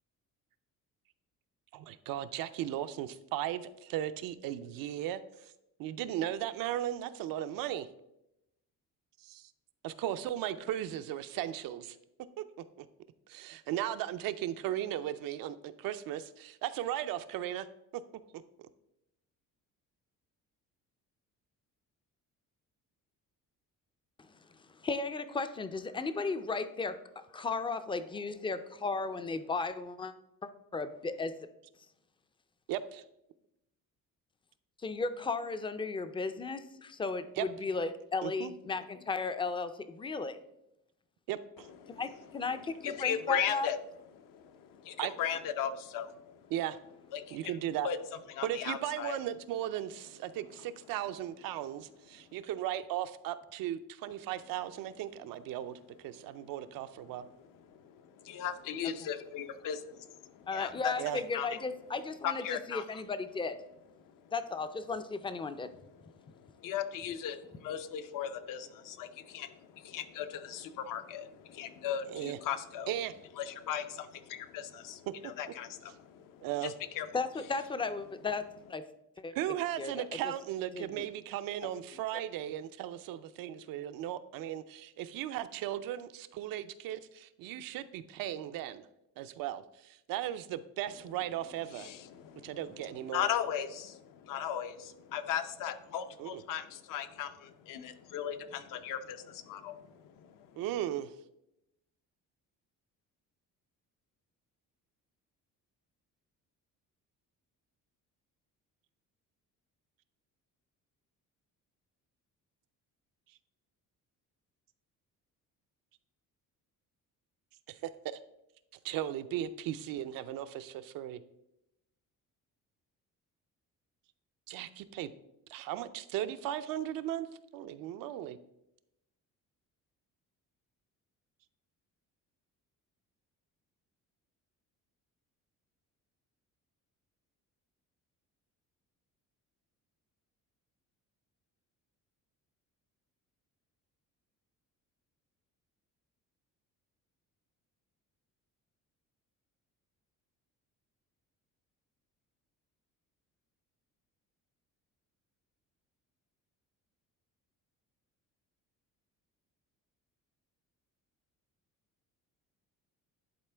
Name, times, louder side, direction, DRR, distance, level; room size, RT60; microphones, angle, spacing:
voice 1, 1.7-5.5 5.8-7.9 9.2-9.5 9.8-12.0 12.4-12.5 12.8-12.9 13.3-17.7 17.9-18.0 18.6-18.7 32.7-33.0 37.4-37.5 38.2-38.5 41.3-41.7 45.0-45.1 46.5-46.8 47.3-47.9 48.4-57.3 61.0-61.2 72.1-72.4 72.9-73.1 76.4-76.7 79.3-88.8 89.2-91.9 92.4-93.3 96.2-96.4 100.6-101.1 117.7-118.2 118.8-121.2 124.5-125.1 125.5-127.3 127.5-128.4, right 12 dB, 80° right, 12 dB, 0.5 m, -36 dB
voice 2, 24.8-27.0 27.3-30.1 30.4-31.5 34.8-40.4 41.9-43.7 60.5-63.6 64.3-65.7 77.1-78.4 78.7-78.8 79.2-79.3 79.8-80.3 80.7-81.0 81.6-81.7, left 4 dB, 15° left, 11 dB, 0.3 m, -35 dB
voice 3, 42.8-43.8 44.2-46.5 47.1-47.5 47.8-48.0 48.3-49.2 56.4-56.5 57.7-59.8 60.2-60.9 61.3-61.6 62.2-63.0 64.2-64.3 66.6-69.1 69.3-72.9 73.4-77.1 91.7-92.6 93.1-100.6, left 9 dB, 70° left, 10 dB, 0.7 m, -37 dB
10.5 x 4.3 x 3.3 m, 0.85 s
cardioid pair, 135°, 34 cm